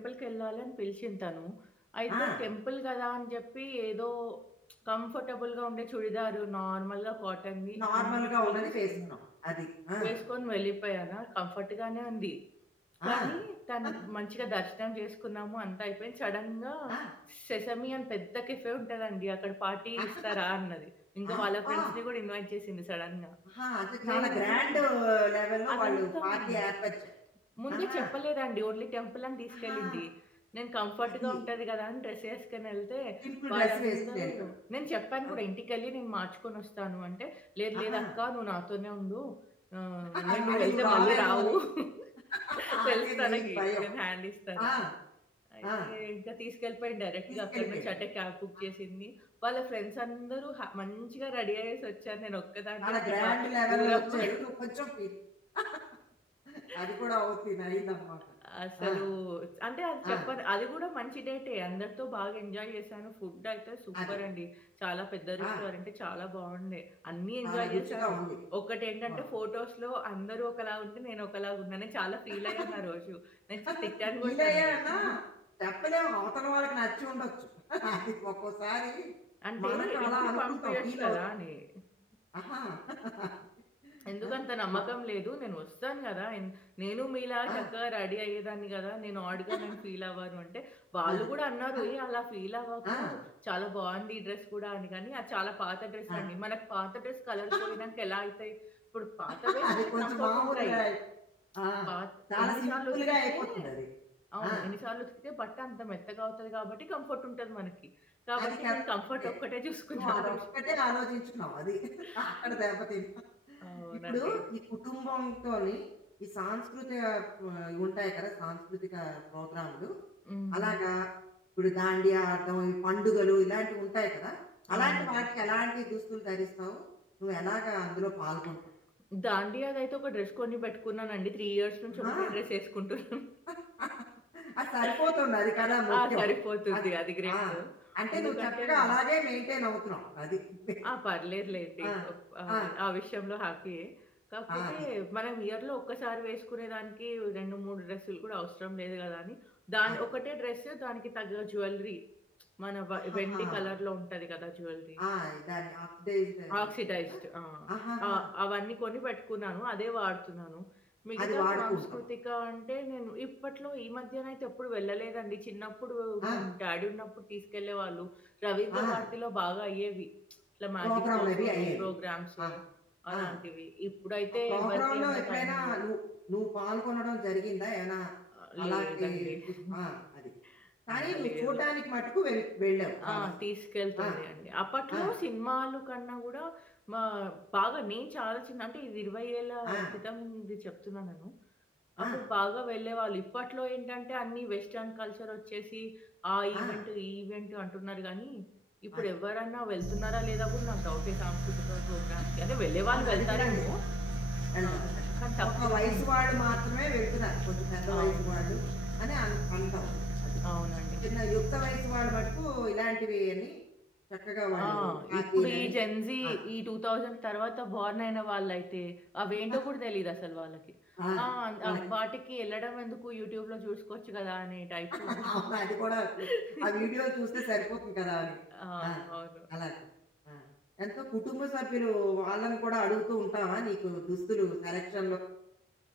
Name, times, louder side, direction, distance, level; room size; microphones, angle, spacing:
voice 1, 0.0-1.6 1.9-4.4 4.9-9.2 10.0-12.4 13.0-17.0 17.3-23.3 24.0-24.8 25.7-26.6 27.6-30.1 30.5-39.4 39.7-42.1 42.6-44.7 45.5-49.1 49.4-53.4 53.7-54.5 56.7-57.2 58.4-68.2 68.5-75.2 75.8-75.9 79.4-81.8 84.0-98.6 98.9-100.8 101.9-103.7 104.3-107.9 108.3-110.4 112.0-112.6 113.6-114.5 120.2-120.8 124.7-125.2 129.1-133.3 134.8-135.2 135.6-137.7 138.1-138.9 140.8-144.0 144.3-149.4 149.7-152.0 152.6-155.0 156.5-157.7 158.0-160.7 161.0-168.1 168.4-170.1 170.6-172.6 173.0-175.9 178.3-179.8 180.4-181.6 183.0-191.4 192.0-198.5 198.8-203.8 204.6-206.0 207.8-208.4 210.4-211.1 214.5-220.8 221.2-225.4 226.2-226.9 227.3-227.4 228.5-229.5, left 1 dB, 10° left, 0.8 m, -37 dB
voice 2, 7.7-10.1 13.0-13.3 16.9-17.1 20.0-20.1 21.2-21.9 23.5-27.1 27.7-28.1 29.5-30.0 31.2-31.4 33.2-34.3 35.3-35.4 37.7-38.1 40.1-41.5 42.3-43.8 44.6-44.9 45.6-45.9 47.3-47.8 52.8-55.1 55.6-55.7 56.5-58.2 58.8-59.0 60.0-60.2 63.9-64.2 65.4-65.6 67.4-68.4 69.1-69.2 72.4-72.5 73.7-73.8 74.2-75.2 75.6-79.1 79.6-81.2 82.3-82.8 83.2-83.3 83.8-84.3 84.7-84.8 87.5-87.7 89.5-89.6 91.0-91.3 91.8-91.9 92.8-93.2 96.1-96.2 97.5-97.6 99.5-100.9 101.5-101.9 102.3-103.9 104.4-104.7 108.4-108.7 109.2-109.3 109.9-111.8 112.1-113.0 113.5-115.9 116.2-120.0 120.5-121.1 121.6-124.4 124.7-126.8 127.2-128.6 132.0-132.4 133.8-133.9 134.3-136.2 136.7-136.9 137.2-137.5 137.9-140.7 141.8-142.0 142.5-142.7 144.5-144.9 149.9-150.0 152.9-153.6 155.0-156.5 157.1-157.2 157.7-158.2 161.2-161.8 166.2-166.4 168.7-169.0 170.8-171.9 172.4-172.5 173.1-173.3 174.5-176.0 176.3-178.1 178.6-179.3 179.7-180.2 180.9-183.3 184.0-184.1 184.9-185.1 189.6-189.9 192.0-192.2 196.5-196.8 198.9-199.0 202.9-203.6 204.5-205.0 205.4-208.6 209.0-209.9 211.0-213.6 214.3-215.7 216.2-216.4 221.0-221.2 221.6-221.8 224.9-226.3 226.6-228.4 228.8-229.0 229.5-229.7 230.3-230.4 230.8-235.2, left 1 dB, 25° left, 1.8 m, -33 dB
sound 1, 199.8-212.8, right 1 dB, 85° right, 1.4 m, -34 dB
17.0 x 15.0 x 3.0 m
head